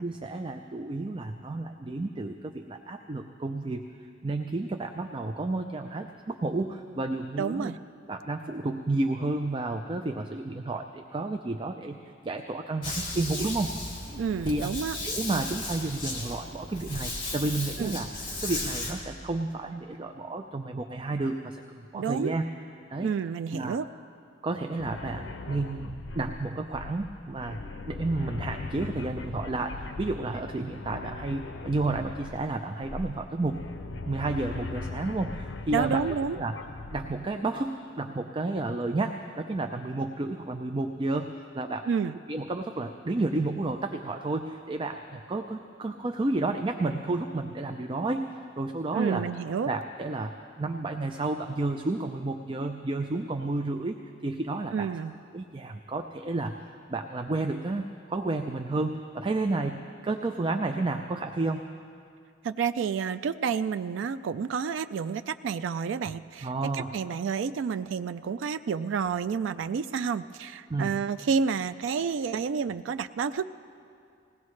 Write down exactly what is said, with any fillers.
chia sẻ là chủ yếu là nó lại đến từ cái việc là áp lực công việc nên khiến cho bạn bắt đầu có một trạng thái mất ngủ và dường như Đúng rồi. bạn đang phụ thuộc nhiều hơn vào cái việc là sử dụng điện thoại để có cái gì đó để giải tỏa căng thẳng khi ngủ, đúng không? Ừm, Thì, à, đúng á. để mà chúng ta dần dần loại bỏ cái việc này, tại vì mình nghĩ là cái việc này nó sẽ không phải để loại bỏ trong ngày một, ngày hai được, mà sẽ cần bỏ thời Đúng. gian. Đấy, Ừm, mình là hiểu. có thể là bạn nên đặt một cái khoảng mà để mình hạn chế cái thời gian điện thoại lại. Ví dụ là ở thời điểm hiện tại bạn hay như hồi nãy bạn chia sẻ là bạn hay bấm điện thoại tới một mười hai giờ, một giờ sáng, đúng không? Thì, à, Đó, bạn đúng, có thể đúng. là đặt một cái báo thức, đặt một cái, à, lời nhắc, đó chính là tầm mười một rưỡi hoặc là mười một giờ là bạn Ừm, nghĩ một cái báo thức là đến giờ đi ngủ rồi, tắt điện thoại thôi, để bạn, à, có có có có thứ gì đó để nhắc mình, thôi thúc mình để làm điều đó ấy. Rồi sau đó ừm, là mình hiểu. bạn sẽ là năm bảy ngày sau bạn dời xuống còn mười một giờ, dời xuống còn mười rưỡi thì khi đó là bạn sẽ Ừm, dễ dàng có thể là bạn làm quen được cái thói quen của mình hơn. Bạn thấy thế này, cái cái phương án này thế nào, có khả thi không? Thật ra thì, ờ, trước đây mình á cũng có áp dụng cái cách này rồi đó bạn. Cái cách này Ờ, bạn gợi ý cho mình thì mình cũng có áp dụng rồi, nhưng mà bạn biết sao hông? ừm, Ờ, khi mà cái, giống như mình có đặt báo thức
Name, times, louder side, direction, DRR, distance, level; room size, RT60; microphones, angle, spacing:
voice 1, 0.0-3.8 4.2-7.7 8.1-13.7 14.4-18.1 18.4-22.4 22.9-23.1 23.5-23.8 24.4-27.6 27.9-33.6 34.1-36.0 36.4-36.5 36.9-41.9 42.3-48.3 48.6-49.2 49.7-54.0 54.2-54.9 55.3-56.5 56.9-61.7 66.4-66.9 70.7-71.1, right 2 dB, 25° right, 5 dB, 0.4 m, -31 dB
voice 2, 7.4-7.8 14.1-15.0 15.3-15.4 17.8-18.1 21.9-22.3 23.0-23.9 35.7-36.4 41.9-42.1 48.9-49.7 54.7-55.1 62.4-73.5, right 6 dB, 85° right, 12 dB, 0.3 m, -30 dB
sound 1, 12.8-18.9, left 2 dB, 25° left, 2.6 m, -35 dB
sound 2, 24.8-37.3, left 3 dB, 75° left, 0.6 m, -39 dB
20.0 x 17.0 x 3.2 m, 2.4 s
head